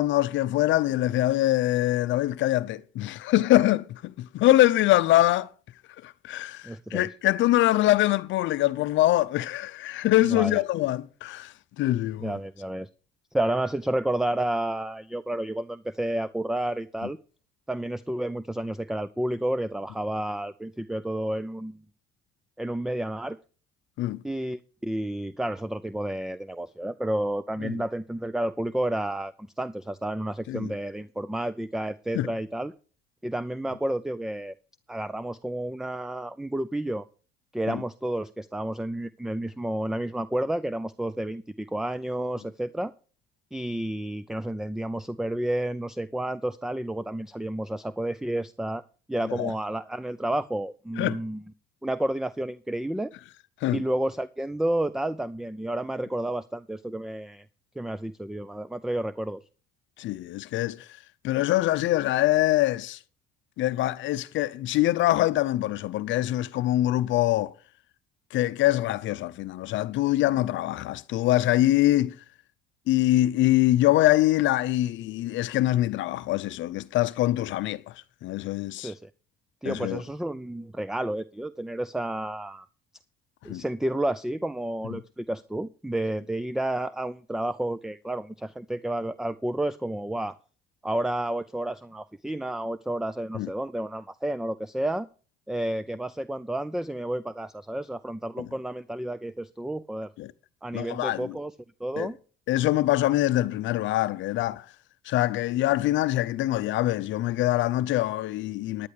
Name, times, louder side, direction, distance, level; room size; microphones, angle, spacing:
voice 1, 0.0-5.5 6.0-12.4 24.0-24.2 27.6-27.8 30.5-30.7 32.1-32.3 37.7-37.8 49.3-49.5 51.0-51.2 53.6-53.8 60.0-60.8 61.2-63.0 63.6-67.5 68.3-72.1 72.9-77.8 78.2-78.9 79.6-80.0 83.5-83.6 93.3-93.5 98.4-98.5 100.2-100.3 100.7-101.3 102.0-102.1 102.5-104.6 105.1-108.9, left 15 dB, 65° left, 0.6 m, -24 dB
voice 2, 6.6-7.1 10.3-10.6 12.2-12.9 13.3-17.2 17.7-21.8 22.6-23.4 24.2-32.7 33.2-34.5 34.9-37.1 37.5-42.9 43.5-48.8 49.1-51.4 51.8-53.1 53.7-57.4 57.8-59.4 78.8-79.1 79.6-82.7 83.4-90.4 90.8-95.1 95.5-100.1 100.6-101.5 101.8-102.2, right 1 dB, ahead, 0.4 m, -30 dB
10.5 x 10.0 x 4.8 m
supercardioid pair, 85°, 21 cm